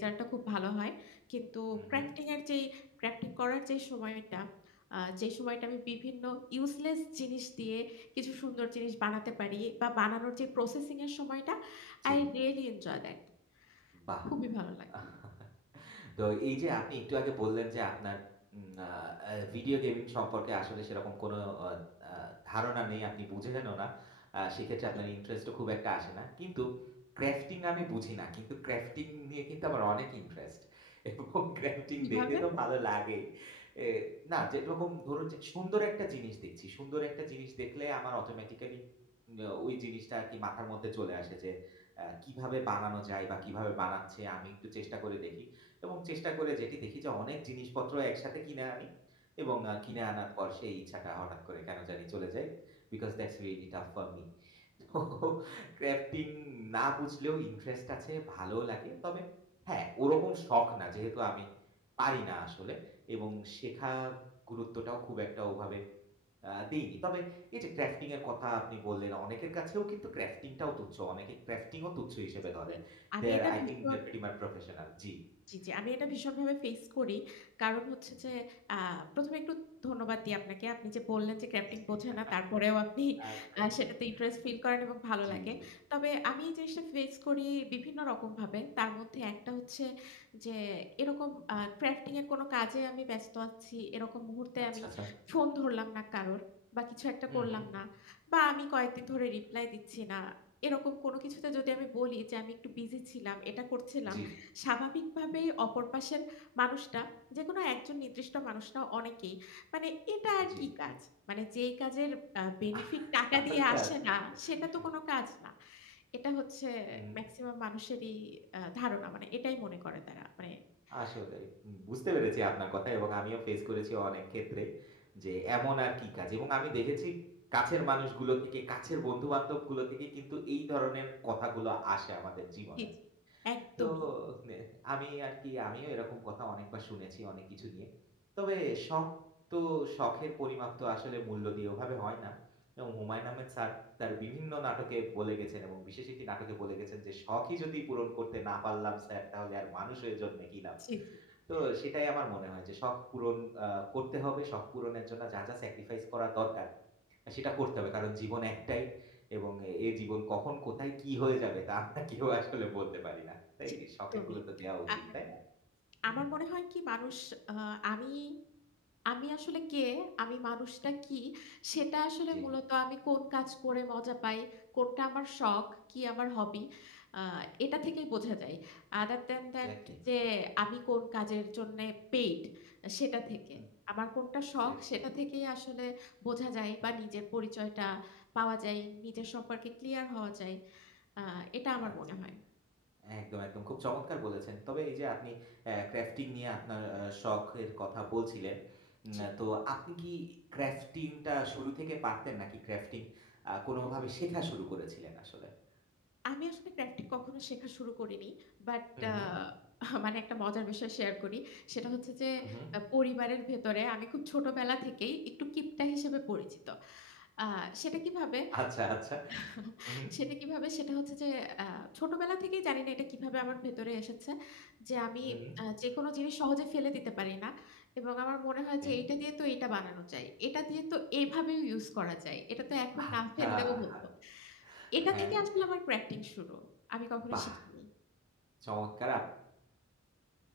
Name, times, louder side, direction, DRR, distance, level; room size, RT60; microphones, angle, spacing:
voice 1, 0.0-4.5 4.9-13.1 14.2-14.9 32.0-32.4 72.7-72.8 73.1-74.1 75.5-79.5 79.8-96.4 96.7-100.3 100.6-110.9 111.3-112.8 113.1-114.6 114.8-120.6 132.8-132.9 133.4-134.1 150.9-151.0 163.7-163.8 164.1-164.4 164.9-165.1 166.0-168.4 169.0-174.5 174.7-175.6 175.9-182.4 182.6-183.6 183.9-190.9 191.2-192.4 199.1-199.3 206.2-208.3 208.6-209.5 209.8-215.2 215.5-218.5 219.3-233.9 234.2-234.6 234.9-237.8, left 5 dB, 75° left, 11 dB, 0.3 m, -36 dB
voice 2, 1.7-2.1 12.0-12.2 13.9-14.3 14.9-15.3 15.7-18.2 18.5-26.7 27.2-38.8 39.3-45.3 45.5-48.9 49.4-52.5 53.0-59.2 59.7-61.5 62.0-62.8 63.1-64.2 64.5-65.8 66.4-75.2 83.2-83.9 85.3-85.5 95.0-95.1 97.3-97.6 104.1-104.3 110.5-110.6 112.7-113.0 113.7-113.9 116.9-117.2 120.9-127.1 127.5-132.9 133.8-137.9 138.4-139.1 139.5-142.3 142.8-143.7 144.0-150.7 151.5-156.7 157.3-164.9 165.1-165.4 166.1-166.2 172.3-172.4 179.6-179.7 183.6-183.7 184.6-184.7 193.0-198.6 199.0-200.3 200.5-205.5 209.0-209.3 212.4-212.7 218.5-219.6 219.8-220.1 225.2-225.6 228.8-229.0 233.0-234.0 234.6-235.4 237.3-237.6 238.6-239.3, right 2 dB, 20° right, 2 dB, 0.4 m, -38 dB
4.6 x 2.1 x 3.2 m, 0.73 s
head